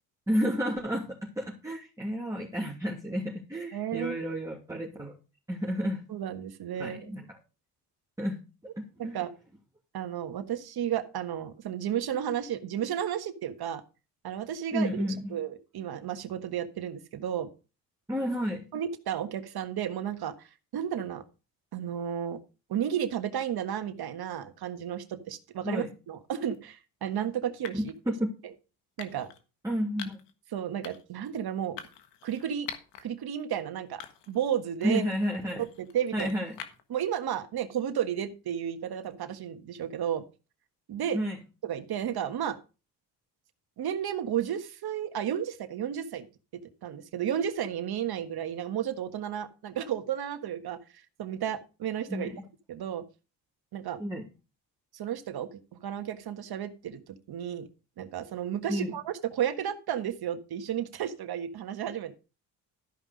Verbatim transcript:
やめろみたいな感じで、えいろいー、ろ言われたので。そうなんですね。はい、なんか、なんか、あの、私が、あの、その事務所の話、事務所の話っていうか、あの、私が飲うんうん食、今、まあ、仕事でやってるんですけど、うん。はいはい。ここに来たお客さんでもうなんか、なんだろうな、あのーおにぎり食べたいんだな、みたいな感じの人って知って、わかりますはい。のあれ、なんとかきよしって知って、なんか、うんうんそう、なんか、なんていうのかな、もう、クリクリ、クリクリみたいな、なんか、坊主はいで、はいはいはい。撮ってて、みたいな。はいはい。もう今、まあね、小太りでっていう言い方が多分正しいんでしょうけど、で、はい。とか言って、なんか、まあ、年齢もごじゅっさい、あ、よんじゅっさいか、よんじゅっさいって言ってたんですけど、よんじゅっさいに見えないぐらい、なんかもうちょっと大人な、なんか大人なというか、そう見た目の人がはい。いたんですけど、なんか、はい。その人がお他のお客さんと喋ってる時に、なんかその昔こうん。の人子役だったんですよって一緒に来た人が言う話し始めて、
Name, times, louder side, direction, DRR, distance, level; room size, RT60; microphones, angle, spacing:
voice 1, 0.3-5.1 5.5-6.0 6.8-7.3 8.2-8.4 8.7-9.1 14.7-15.3 18.1-18.7 25.6-25.9 27.7-28.3 29.6-30.2 34.8-35.6 36.1-36.6 41.1-41.4 52.1-52.4 54.0-54.2 58.7-58.9, equal, 10° right, -3 dB, 2.7 m, -31 dB
voice 2, 3.7-4.2 6.1-7.1 9.0-9.3 9.9-13.8 14.2-17.5 18.7-20.5 20.7-21.2 21.7-22.4 22.7-27.8 29.0-29.3 30.5-31.8 32.2-32.7 33.0-34.0 34.3-35.0 35.6-36.3 36.9-40.2 40.9-41.2 41.6-42.6 43.8-46.3 46.8-50.8 51.2-52.3 52.7-53.0 53.7-54.0 54.9-55.5 55.8-57.7 58.0-62.2, right 9 dB, 60° right, 8 dB, 1.5 m, -32 dB
sound 1, 26.3-26.6 27.6-28.0 29.0-29.4 30.0-30.3 30.8-31.2 31.8-33.0 33.5-33.6 34.0-34.5 34.8-37.0, left 9 dB, 80° left, 1.6 m, -44 dB
13.0 x 5.5 x 5.1 m, 0.33 s
supercardioid pair, 75°, 42 cm